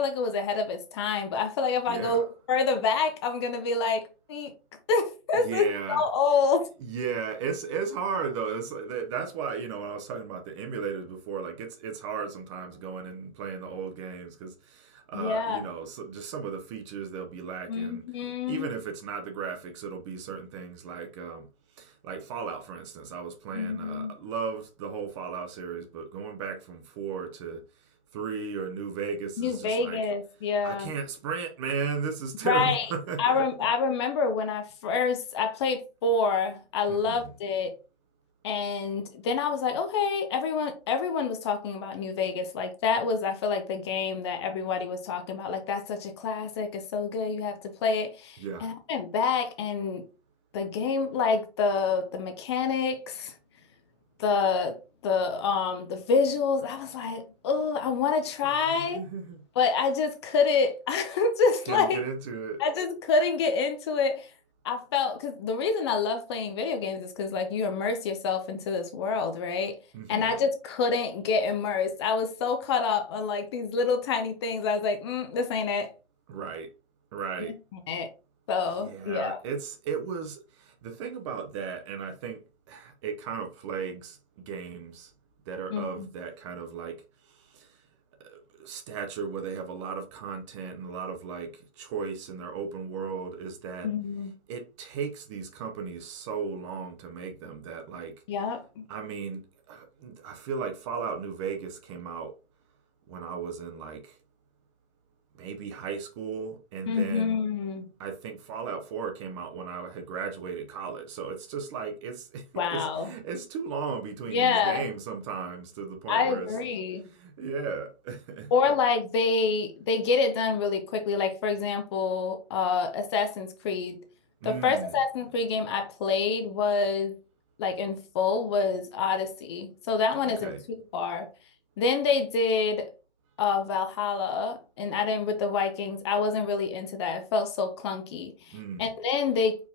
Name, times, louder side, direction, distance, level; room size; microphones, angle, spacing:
voice 1, 0.0-4.5 4.9-6.7 15.1-15.7 17.7-18.7 23.5-24.1 29.4-30.9 32.4-32.9 33.2-37.7 38.4-50.0 50.5-53.3 54.2-54.8 55.0-59.0 59.6-62.0 62.6-64.3 64.6-69.8 70.1-75.9 77.5-77.6 77.9-78.1 78.5-79.4 85.7-86.1 93.8-94.3 98.3-98.8 106.9-107.9 112.6-113.1 114.3-114.8 116.1-117.0 118.5-124.0 124.4-127.2 127.6-130.5 130.9-131.3 131.8-132.9 133.4-139.6, left 5 dB, 25° left, 0.5 m, -27 dB
voice 2, 1.9-2.2 5.4-6.0 6.8-18.0 18.5-21.5 21.8-27.6 28.1-30.0 30.6-33.4 36.9-37.1 48.4-48.7 58.7-59.4 61.7-62.6 69.9-70.3 76.3-76.7 77.1-77.5 78.8-80.4 80.8-82.4 82.7-84.2 84.4-85.1 85.5-87.0 87.5-87.7 88.2-93.9 94.5-98.1 98.9-99.4 99.7-102.3 103.1-104.1 105.4-107.4 108.0-116.5 117.2-118.5 124.4-124.9 130.2-130.6 138.5-138.8, right 6 dB, 25° right, 0.7 m, -35 dB
4.6 x 4.0 x 2.7 m
figure-of-eight pair, 125°, 33 cm